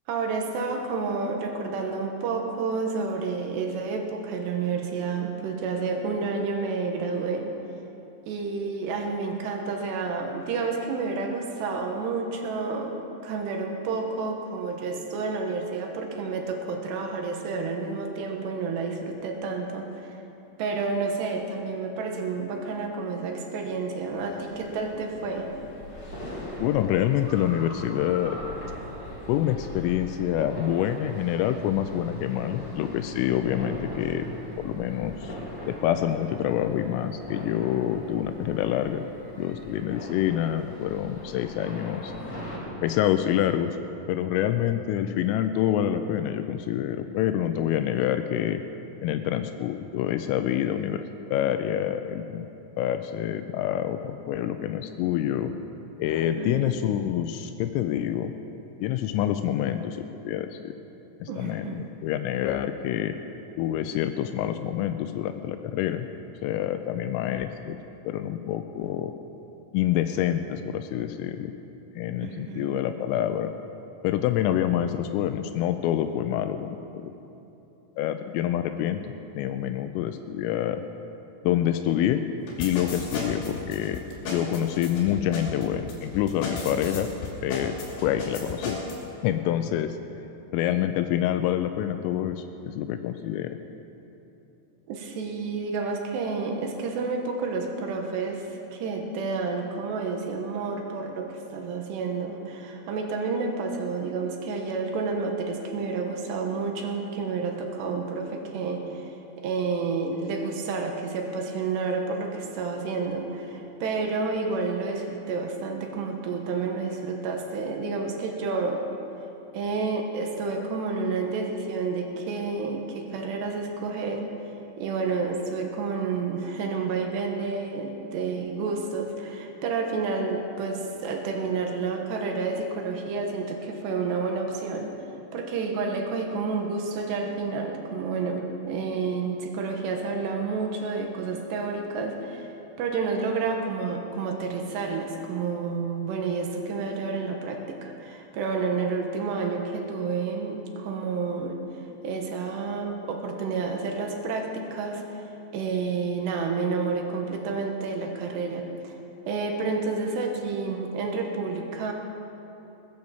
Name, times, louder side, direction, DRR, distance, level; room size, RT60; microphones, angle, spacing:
voice 1, 0.1-7.5 8.3-20.1 20.6-25.5 56.4-56.8 61.3-61.8 72.2-72.7 94.9-109.1 109.4-118.8 119.5-124.3 124.8-134.9 135.3-142.5 142.8-151.6 152.0-155.2 155.5-158.9 159.3-161.9, right 4 dB, 70° right, 3 dB, 2.8 m, -30 dB
sound 1, 24.1-42.6, left 1 dB, 20° left, 3.8 m, -40 dB
voice 2, 26.6-28.4 29.3-34.3 34.6-35.4 35.7-39.1 39.4-42.1 42.8-43.8 44.1-48.6 49.0-51.0 51.3-52.5 52.8-55.5 56.0-58.3 58.8-60.6 61.2-63.1 63.6-66.1 66.4-67.8 68.1-69.1 69.7-71.5 72.0-73.5 74.0-77.1 78.0-80.8 81.4-82.2 82.6-84.0 84.3-87.1 87.4-87.8 88.0-88.8 89.2-89.9 90.5-93.6, left 11 dB, 85° left, 8 dB, 3.1 m, -27 dB
sound 2, 82.5-88.9, left 3 dB, 60° left, 4.7 m, -34 dB
20.5 x 9.4 x 7.1 m, 3.0 s
omnidirectional pair, 6.0 m